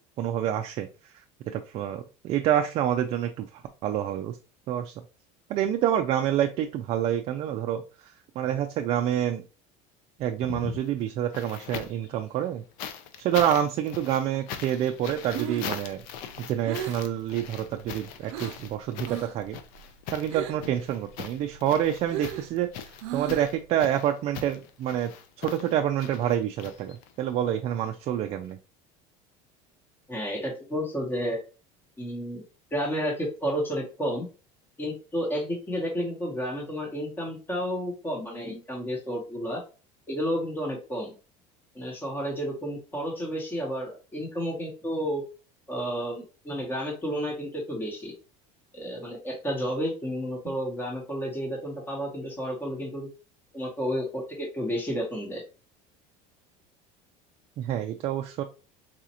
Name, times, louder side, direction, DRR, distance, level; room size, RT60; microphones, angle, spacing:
voice 1, 0.2-0.9 1.5-3.5 3.8-4.4 4.7-4.9 5.5-7.8 8.4-9.4 10.2-12.6 13.2-16.0 16.5-19.6 20.1-22.7 23.1-25.1 25.4-28.6 57.6-58.4, right 10 dB, 40° right, 5 dB, 0.4 m, -27 dB
sound 1, 10.4-12.1 12.8-27.3 28.4-28.5, left 8 dB, 65° left, 0.5 m, -41 dB
Breathing, 15.3-18.7 19.0-19.5 19.7-20.8 21.1-23.7, right 11 dB, 85° right, 0.5 m, -37 dB
voice 2, 30.1-31.4 32.0-32.4 32.7-34.3 34.8-39.6 40.1-41.1 41.7-45.2 45.7-48.1 48.7-53.1 53.5-55.4, equal, 15° left, -2 dB, 0.9 m, -31 dB
4.1 x 2.4 x 2.8 m, 0.34 s
cardioid pair, 150°, 16 cm